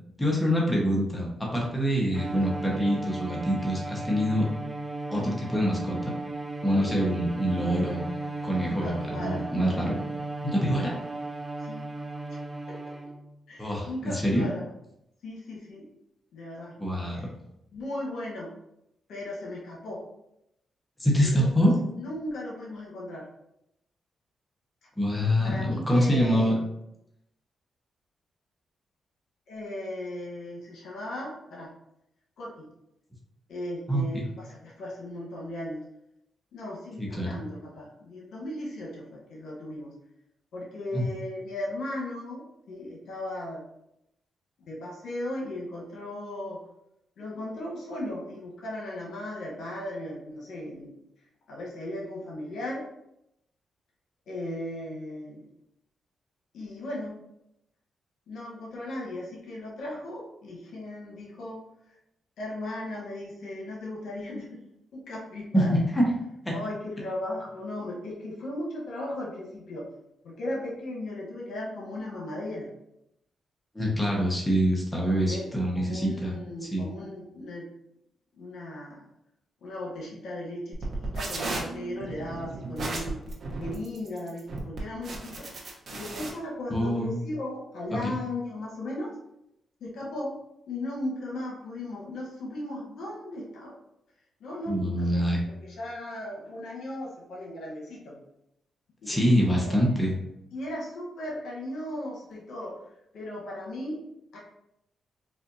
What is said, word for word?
Te iba a hacer una pregunta. Aparte de, bueno, perritos o gatitos, ¿has tenido otro tipo de mascota? Como, no sé, un, un loro, conejo, algo más raro. ¿Un capibara? Oh, Un ¿en serio? capibara. Sí, sí, sí, de verdad. Wow. Muy bueno, pero se me escapó ¿Se te y nunca escapó? nunca lo pudimos encontrar. Para Wow. mí ¿Cómo se que, llamaba? eh, se llamaba, pará, Coti. Ah, ok. Este, pasa que fue hace un montón de años. No, sí, Sí, no claro. tanto, capaz. Die- dos mil dieciocho fue que lo tuvimos, Oh, porque mi hermano, sí, estaba de paseo y encontró, lo encontró solo y buscaron a la madre, al padre, no sé, a ver si había algún familiar. eh, y bueno, no encontró a nadie, así que lo trajo y em, dijo, hermana, me dice, ¿no te gustaría tener un capibara? Ay, qué trabajo, no, me- es que fue mucho trabajo al principio, porque era pequeño, le tuve que dar como una mamadera. ah, claro, sí, está bebecito, ¿Entendés? Como necesita. un, Sí. como un- una, una, una botellita de leche chiquita con suero, le daba así con una jeringa, ¿viste? Porque era muy chiquito. Después ya cuando Oh, creció, al ok. año más o menos, se escapó y nunca más pudimos, no supimos dónde estaba. No, no, no sé, Ay, porque ya un año se ponen grandecitos. Y sí, este, bastante. y era súper cariñoso y todo, pero para mí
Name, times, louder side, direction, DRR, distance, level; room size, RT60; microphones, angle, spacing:
voice 1, 0.2-4.5 5.1-6.1 6.6-8.1 8.4-10.0 10.4-10.9 13.6-14.5 16.8-17.3 21.0-21.7 25.0-26.5 33.9-34.2 37.0-37.3 40.9-41.0 65.5-66.1 66.4-66.5 73.7-76.3 76.6-76.8 86.7-87.2 88.0-88.1 94.7-95.4 99.1-100.1, equal, 10° left, -2 dB, 1.0 m, -25 dB
Bowed string instrument, 2.1-13.4, right 2 dB, 20° right, 0.4 m, -36 dB
voice 2, 8.7-9.4 11.6-11.8 12.3-12.4 12.7-12.9 13.5-14.7 15.2-15.9 16.3-16.7 17.1-17.3 17.7-18.5 19.1-20.0 21.1-21.7 22.0-23.3 25.4-26.6 29.5-31.7 32.4-32.7 33.5-35.8 36.5-39.9 40.5-43.6 44.7-46.6 47.2-50.9 51.5-52.9 54.3-55.5 56.5-57.1 58.3-62.0 62.4-64.6 64.9-65.8 66.5-69.9 70.2-72.7 75.3-75.4 75.7-77.7 78.3-79.0 79.6-83.2 83.6-85.5 85.9-89.2 89.8-90.4 90.7-93.8 94.4-98.2 99.0-99.8 100.5-102.8 103.1-104.0 104.3-104.4, left 1 dB, 80° left, -3 dB, 1.0 m, -37 dB
sound 1, 80.7-86.3, right 2 dB, 65° right, 0.9 m, -35 dB
4.3 x 2.5 x 2.6 m, 0.82 s
cardioid pair, 75°, 0 cm